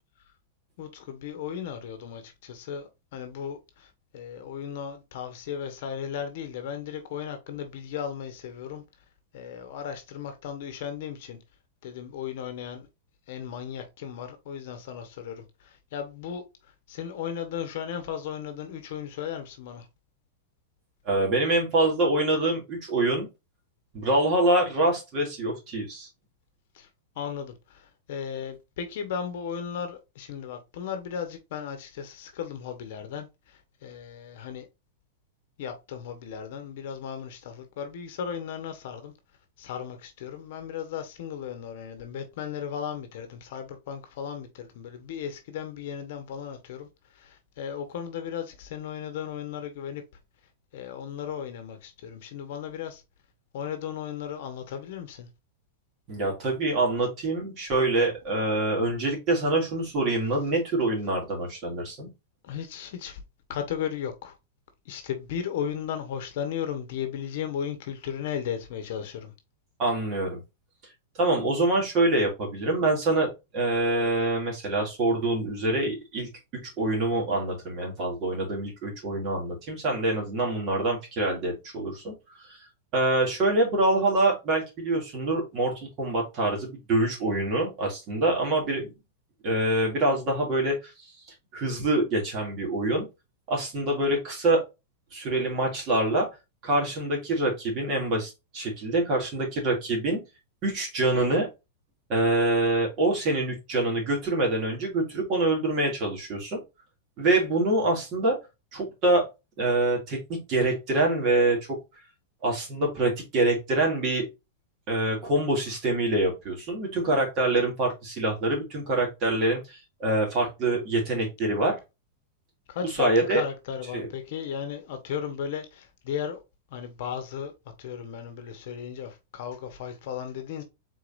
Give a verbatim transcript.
Utku, bir oyun arıyordum açıkçası. Hani bu e, oyuna tavsiye vesaireler değil de ben direkt oyun hakkında bilgi almayı seviyorum. E, araştırmaktan da üşendiğim için dedim oyun oynayan en manyak kim var? O yüzden sana soruyorum. Ya bu senin oynadığın şu an en fazla oynadığın üç oyunu söyler misin bana? Ee, benim en fazla oynadığım üç oyun Brawlhalla, Rust ve Sea of Thieves. Anladım. E, peki ben bu oyunlar şimdi bak bunlar birazcık ben açıkçası sıkıldım hobilerden. E, hani yaptığım hobilerden biraz maymun iştahlık var. Bilgisayar oyunlarına sardım. Sarmak istiyorum. Ben biraz daha single oyunlar oynadım. Batman'leri falan bitirdim. Cyberpunk'ı falan bitirdim. Böyle bir eskiden bir yeniden falan atıyorum. Ee, o konuda birazcık senin oynadığın oyunlara güvenip e, onları oynamak istiyorum. Şimdi bana biraz oynadığın oyunları anlatabilir misin? Ya tabii anlatayım. Şöyle, e, öncelikle sana şunu sorayım. Na- Ne tür oyunlardan hoşlanırsın? Hiç hiç kategori yok. İşte bir oyundan hoşlanıyorum diyebileceğim oyun kültürünü elde etmeye çalışıyorum. Anlıyorum. Tamam, o zaman şöyle yapabilirim. Ben sana e, mesela sorduğun üzere ilk üç oyunumu anlatırım. En fazla oynadığım ilk üç oyunu anlatayım. Sen de en azından bunlardan fikir elde etmiş olursun. Ee, şöyle Brawlhalla belki biliyorsundur, Mortal Kombat tarzı bir dövüş oyunu aslında ama bir e, biraz daha böyle hızlı geçen bir oyun. Aslında böyle kısa süreli maçlarla karşındaki rakibin en basit şekilde karşındaki rakibin üç canını e, o senin üç canını götürmeden önce götürüp onu öldürmeye çalışıyorsun. Ve bunu aslında çok da e, teknik gerektiren ve çok aslında pratik gerektiren bir e, combo sistemiyle yapıyorsun. Bütün karakterlerin farklı silahları, bütün karakterlerin e, farklı yetenekleri var. Bu Kaç farklı sayede karakter var şey, peki? Yani atıyorum böyle diğer hani bazı atıyorum ben böyle söyleyince kavga fight falan dediğin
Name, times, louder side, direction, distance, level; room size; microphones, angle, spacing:
voice 1, 0.8-8.8 9.3-11.4 11.8-12.9 13.3-16.4 16.9-19.9 26.7-26.9 27.2-34.7 35.6-39.1 39.6-46.9 47.1-50.0 50.7-53.0 53.5-55.3 62.4-63.2 63.5-64.3 64.9-69.3 122.7-126.4 126.7-127.5 127.8-130.6, left 8 dB, 55° left, 0.9 m, -35 dB
voice 2, 21.1-23.3 23.9-26.1 56.1-62.1 69.8-70.4 71.2-82.1 82.5-82.6 82.9-88.9 89.4-90.9 91.5-93.1 93.5-94.6 95.1-96.3 96.6-100.2 100.6-101.5 102.1-106.6 107.2-108.4 108.7-109.3 109.6-110.2 110.5-111.6 112.4-114.2 114.9-121.8 123.0-123.4 123.9-124.1, right 2 dB, 30° right, 2.3 m, -25 dB
4.7 x 3.9 x 2.5 m
supercardioid pair, 160°, 0 cm